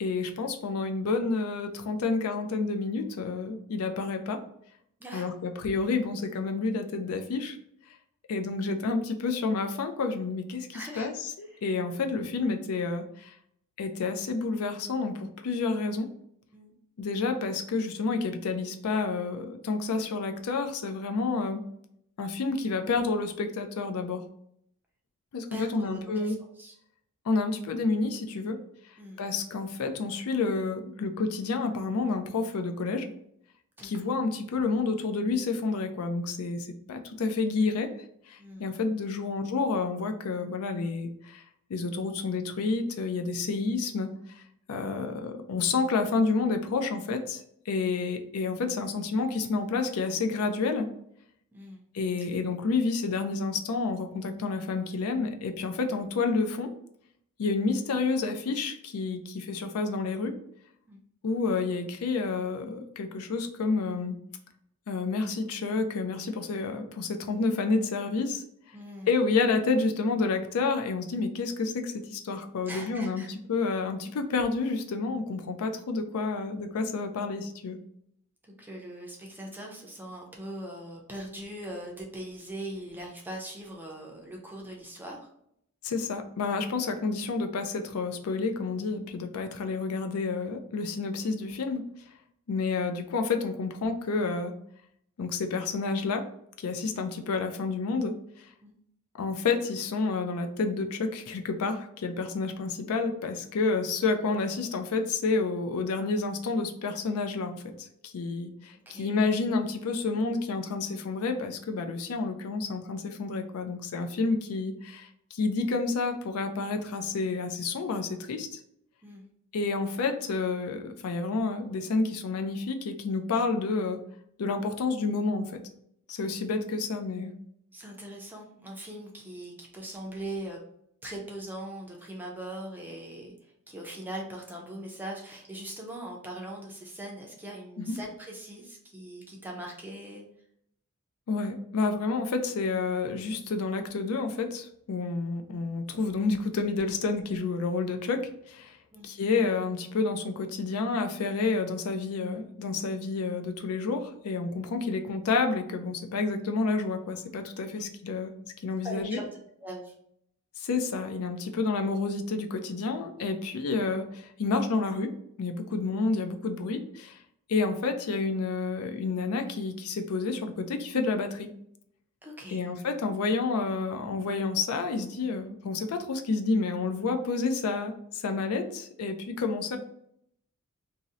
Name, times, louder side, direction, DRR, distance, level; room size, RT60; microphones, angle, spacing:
voice 1, 0.0-4.4 5.1-7.6 8.3-13.3 13.8-16.1 17.0-21.6 22.2-24.2 25.3-26.4 27.3-28.6 29.2-33.1 33.8-37.9 38.3-41.4 41.7-44.4 44.7-50.9 51.9-56.7 57.4-60.3 61.2-64.2 64.9-68.4 69.1-77.8 85.8-91.8 92.5-94.5 95.2-96.3 96.6-98.5 99.2-118.6 119.5-124.0 124.4-125.5 126.1-127.3 137.8-137.9 141.3-148.8 149.0-158.3 158.6-159.2 160.6-165.1 165.4-167.2 167.5-171.5 172.5-179.8, left 4 dB, 70° left, 6 dB, 0.4 m, -29 dB
voice 2, 10.7-11.1 11.5-11.6 16.5-16.7 25.5-26.7 29.0-29.2 33.8-34.1 38.4-38.7 51.5-51.8 60.9-61.0 68.7-69.1 72.7-73.3 78.4-85.3 91.4-91.6 98.6-98.7 108.9-109.2 119.0-119.2 127.7-130.6 131.0-140.2 148.9-149.1 157.7-157.9 158.8-159.3 159.6-159.9 172.2-172.6, right 1 dB, 10° right, -1 dB, 0.5 m, -41 dB
2.7 x 2.0 x 3.6 m, 0.70 s
head